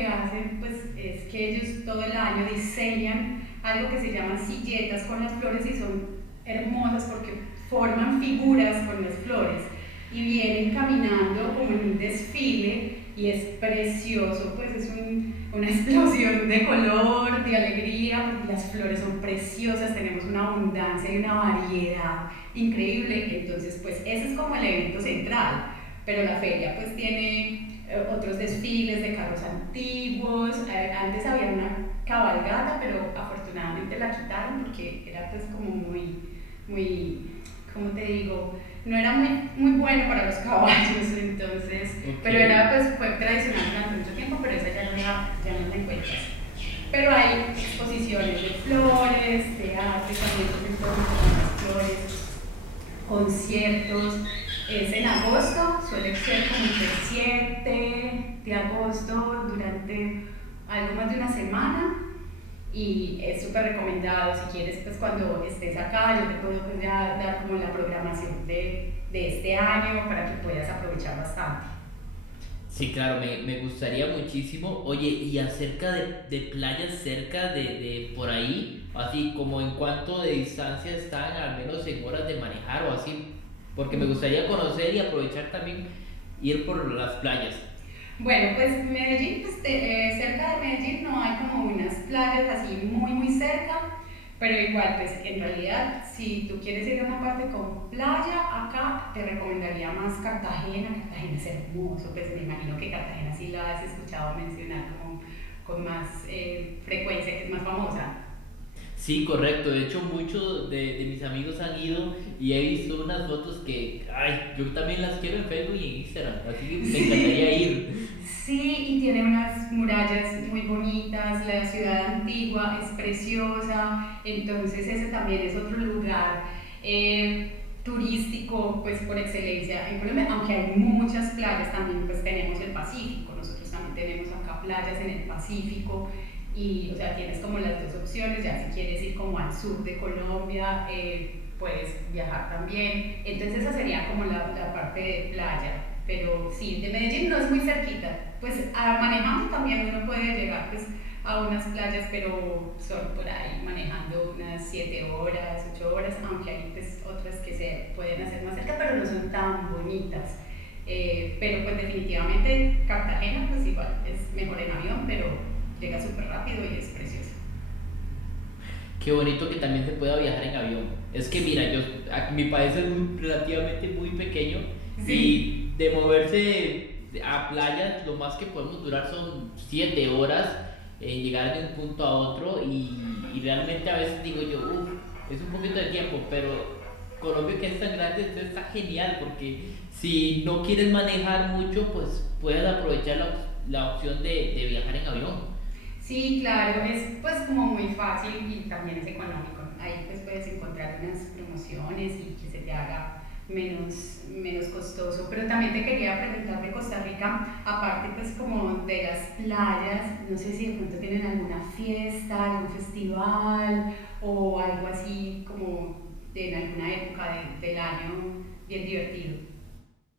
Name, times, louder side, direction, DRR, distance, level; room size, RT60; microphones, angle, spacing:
voice 1, 0.0-3.3 3.6-6.0 6.5-7.4 7.7-9.6 10.1-12.8 13.2-22.2 22.5-25.6 26.1-31.7 32.1-33.3 33.5-36.2 36.7-37.1 37.8-38.5 38.9-41.9 42.2-46.0 46.9-52.0 53.1-54.2 54.7-60.1 60.7-61.9 62.7-68.7 69.1-71.6 83.9-84.1 88.2-93.9 94.4-95.9 96.2-103.8 104.1-105.1 105.7-106.6 106.9-108.1 116.6-117.5 118.5-123.9 124.2-126.4 126.8-127.4 127.9-133.5 133.7-136.0 136.5-141.3 141.6-145.7 146.1-148.2 148.4-150.8 151.2-156.7 157.6-160.2 160.9-165.4 165.8-167.2 175.0-175.4 196.1-202.1 202.5-203.0 203.5-203.9 204.2-207.4 207.7-213.8 214.2-215.9 216.4-218.3 218.7-219.4, right 1 dB, 35° right, -1 dB, 0.6 m, -27 dB
voice 2, 42.0-42.6 72.7-78.6 78.9-83.2 83.8-86.1 86.4-87.6 108.8-118.2 168.6-174.6 175.0-175.4 175.7-176.8 177.1-180.5 181.0-184.8 185.3-186.6 187.2-193.3 193.6-195.4, left 2 dB, 35° left, 0 dB, 0.4 m, -28 dB
sound 1, 43.2-57.2, equal, 55° left, 1.2 m, -32 dB
sound 2, 182.8-189.4 189.9-190.0, equal, 85° left, 1.2 m, -45 dB
3.9 x 2.3 x 2.6 m, 0.90 s
head